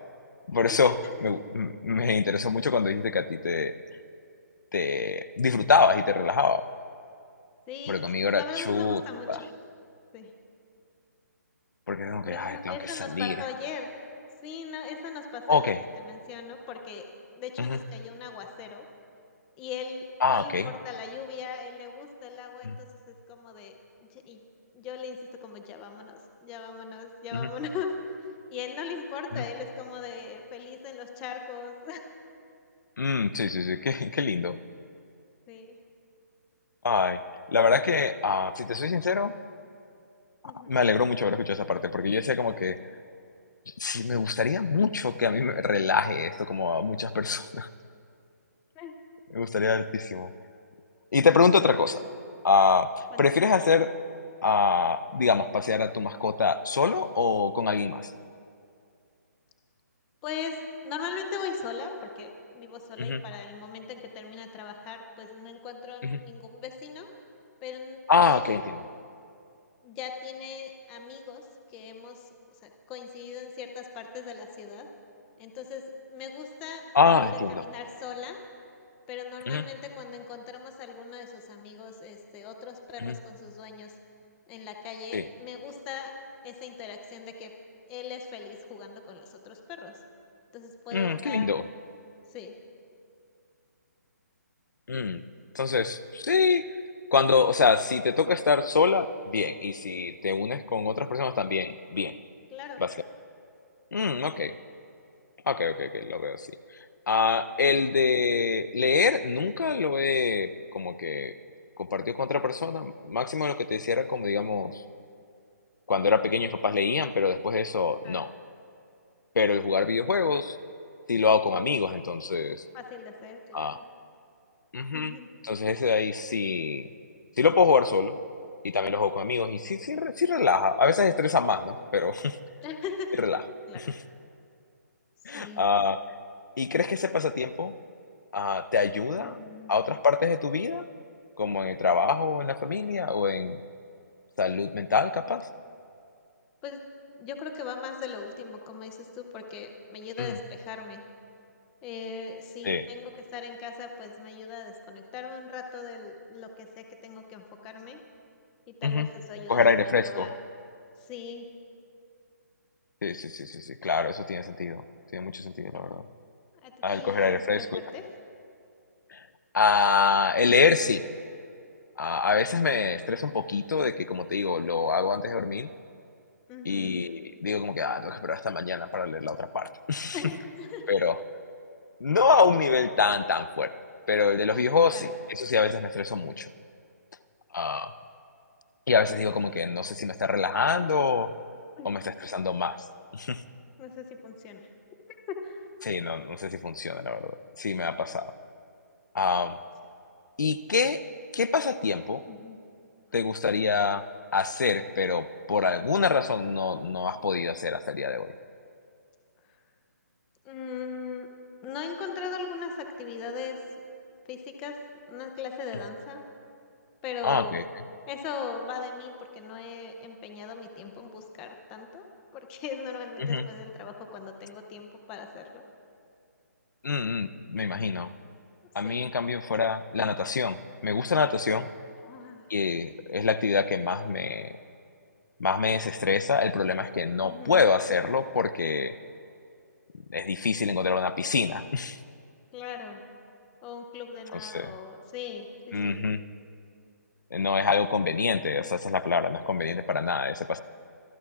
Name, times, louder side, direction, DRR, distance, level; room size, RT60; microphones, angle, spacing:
voice 1, 0.5-0.9 1.2-3.7 4.7-6.6 7.9-9.0 9.3-9.4 11.9-13.4 15.5-15.8 17.6-17.8 20.2-20.7 22.6-22.8 27.3-27.5 29.3-29.4 33.0-34.6 36.8-37.2 37.5-39.3 40.7-42.8 43.8-47.7 49.3-50.3 51.1-52.0 52.4-53.9 54.4-58.1 63.0-63.2 66.0-66.2 68.1-68.8 76.9-77.6 79.5-79.6 83.0-83.2 85.1-85.2 90.9-91.6 94.9-95.2 95.5-96.7 97.1-102.2 102.8-102.9 103.9-104.5 105.5-106.5 107.1-111.3 111.8-114.8 115.9-118.3 119.4-120.6 121.1-122.6 123.5-123.8 124.7-125.2 125.4-126.9 127.4-128.2 128.6-132.4 133.2-133.4 133.7-134.0 135.2-136.0 136.6-137.8 138.3-139.4 139.7-140.9 141.4-143.6 144.4-145.4 150.2-150.4 152.6-152.9 158.8-159.1 159.5-160.3 163.0-164.8 165.1-166.1 166.8-167.8 169.1-169.2 169.5-171.0 172.0-175.7 176.6-180.2 180.9-181.2 182.0-183.7 184.1-186.5 187.5-187.9 188.9-191.3 191.8-192.8 193.1-193.4 195.8-198.3 199.1-199.6 200.4-201.0 201.3-202.2 203.1-204.0 204.3-208.3 217.2-217.6 223.2-223.5 226.8-228.1 228.7-231.7 232.5-234.5 235.4-239.0 240.1-242.0 244.3-244.7 245.7-246.2 247.3-250.6, left 5 dB, 85° left, 14 dB, 0.6 m, -25 dB
voice 2, 7.7-8.0 8.3-9.3 10.1-10.3 12.2-13.9 14.4-17.0 17.4-18.9 19.6-23.8 24.1-24.4 24.7-28.2 28.5-32.0 35.5-35.8 40.5-40.8 48.8-48.9 51.8-52.0 53.1-53.3 60.2-60.6 60.8-67.1 67.6-68.6 69.8-71.4 71.7-72.2 72.6-74.9 75.4-78.4 79.1-83.9 84.5-86.1 86.4-87.5 87.9-90.0 90.5-91.5 92.3-92.6 102.5-102.8 107.7-107.8 118.0-118.3 122.7-123.8 124.9-125.3 132.6-133.1 133.7-133.9 135.3-135.6 139.2-139.7 146.6-146.8 147.2-151.0 151.8-158.0 158.7-160.3 161.0-161.5 166.6-167.3 167.6-168.1 176.5-177.0 180.1-180.9 184.9-185.1 191.8-192.0 193.8-194.7 195.3-195.6 202.3-202.6 210.4-211.3 211.6-213.6 214.3-214.8 215.1-216.2 217.0-217.6 218.1-222.1 222.3-225.6 228.8-229.1 232.0-232.5 237.2-237.6 242.5-243.0 243.6-246.0, left 6 dB, 10° left, 5 dB, 0.5 m, -39 dB
25.5 x 18.5 x 2.4 m, 2.5 s
hypercardioid pair, 170°, 10 cm